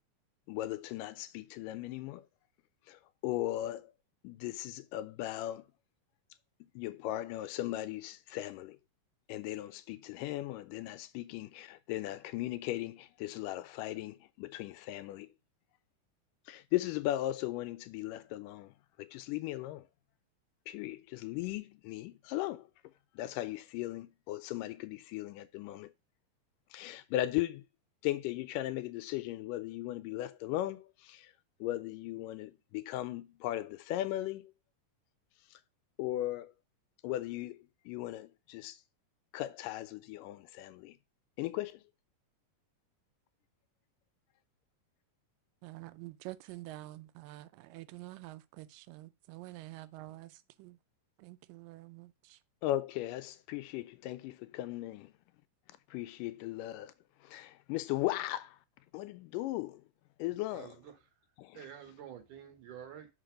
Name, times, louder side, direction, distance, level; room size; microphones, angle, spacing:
voice 1, 0.5-2.3 2.9-3.9 4.2-5.6 6.8-8.8 9.3-15.3 16.5-18.7 19.0-19.9 20.7-22.7 23.2-25.9 26.7-27.6 28.0-31.3 31.6-34.5 35.5-35.6 36.0-36.5 37.0-37.6 37.9-38.8 39.3-41.0 41.4-41.8 52.6-55.1 55.9-56.9 57.2-58.6 58.9-59.8 60.2-60.7 61.4-61.7, left 15 dB, 80° left, 2.1 m, -37 dB
voice 2, 45.6-50.8 51.2-52.4, right 17 dB, 85° right, 2.2 m, -48 dB
voice 3, 60.5-61.0 61.5-63.1, right 9 dB, 70° right, 2.8 m, -48 dB
6.6 x 4.5 x 5.0 m
omnidirectional pair, 3.9 m